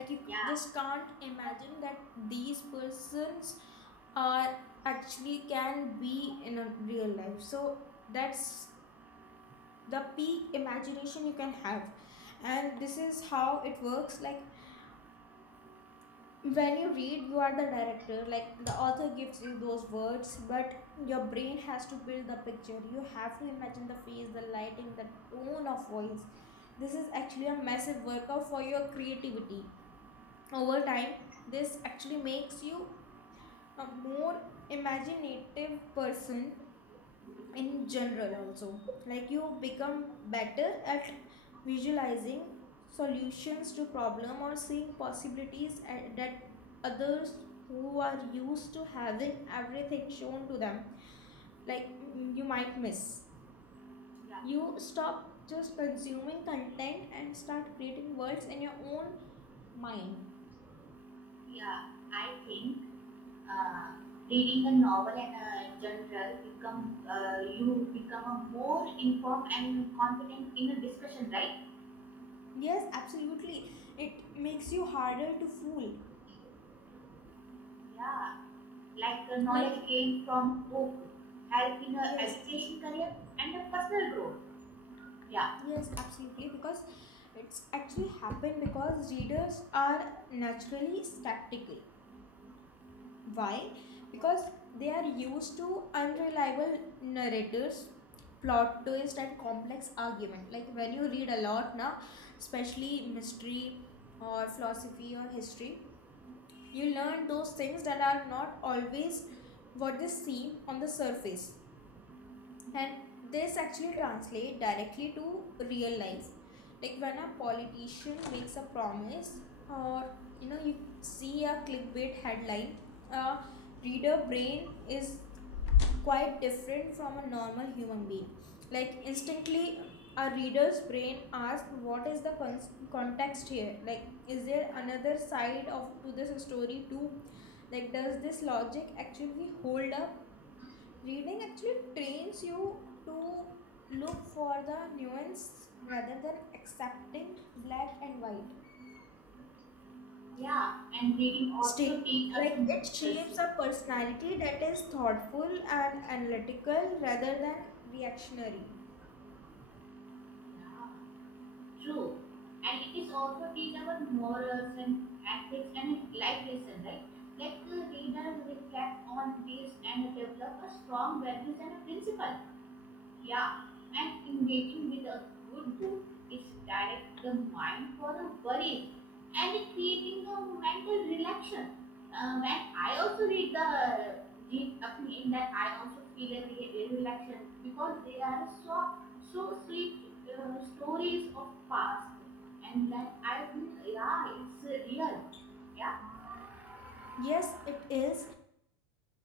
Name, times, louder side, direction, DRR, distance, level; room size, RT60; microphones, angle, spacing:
voice 1, 0.0-4.5 4.8-7.7 8.1-8.6 9.9-14.9 16.4-20.7 21.0-26.2 26.8-29.6 30.5-31.2 31.5-32.9 33.8-34.4 34.7-36.5 37.5-42.5 42.9-46.6 46.8-47.4 47.7-53.2 54.4-55.2 55.5-59.2 59.8-60.2 72.5-76.0 79.5-79.7 82.0-82.3 85.6-91.8 93.3-97.9 98.4-103.7 104.2-105.8 106.5-109.5 109.7-111.5 112.7-112.9 113.2-116.2 116.5-119.3 119.7-120.1 120.4-122.7 123.0-125.1 126.0-134.0 134.3-140.1 141.0-142.8 143.1-143.5 143.9-145.5 145.8-146.4 146.8-149.0 151.6-151.9 152.3-158.7 197.2-198.3, left 5 dB, 30° left, 5 dB, 0.7 m, -36 dB
voice 2, 62.1-62.7 63.5-63.9 64.3-66.3 66.6-70.2 70.6-71.5 78.0-78.3 79.0-80.9 81.5-83.1 83.4-84.3 85.3-85.5 150.4-152.7 153.0-153.1 161.8-162.1 162.6-162.8 163.1-165.0 165.3-166.6 166.9-167.0 167.4-170.5 170.9-172.3 173.2-173.5 173.9-175.2 175.8-175.9 176.7-177.0 177.2-178.8 179.3-181.7 182.1-184.2 184.5-185.9 186.2-187.2 187.8-188.9 189.3-189.9 190.3-191.4 191.7-192.0 192.7-194.3 194.6-195.2 195.8-195.9 196.3-196.4 197.0-197.2, right 3 dB, 10° right, 2 dB, 0.4 m, -35 dB
sound 1, 117.8-127.2, left 6 dB, 75° left, 0.5 m, -39 dB
4.0 x 3.3 x 2.6 m, 0.70 s
hypercardioid pair, 105°, 14 cm